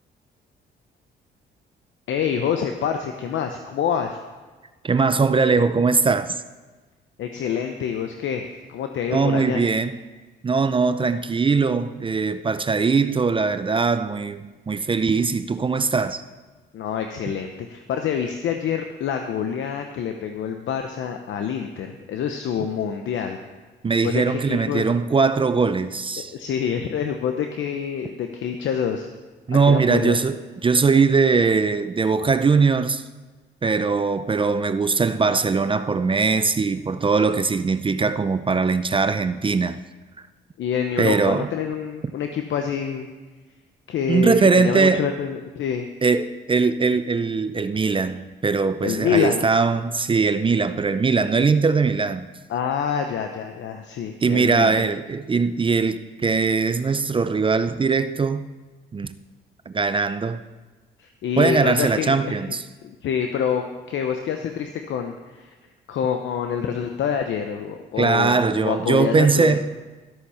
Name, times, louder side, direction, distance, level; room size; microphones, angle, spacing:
voice 1, 2.1-4.2 7.2-9.6 16.7-23.4 24.0-24.9 26.3-29.1 29.7-30.2 40.6-43.1 43.9-45.9 48.8-49.5 52.5-54.9 61.0-62.3 62.8-65.5 65.9-69.5, left 8 dB, 70° left, 0.9 m, -26 dB
voice 2, 4.8-6.4 9.1-10.0 10.4-16.2 23.8-26.3 29.5-33.0 33.6-39.8 41.0-41.5 44.1-45.1 46.0-52.3 54.2-58.5 58.9-59.1 59.7-60.4 61.4-62.6 68.0-69.7, right 4 dB, 25° right, 0.5 m, -21 dB
13.0 x 8.3 x 5.7 m
cardioid pair, 90°, 20 cm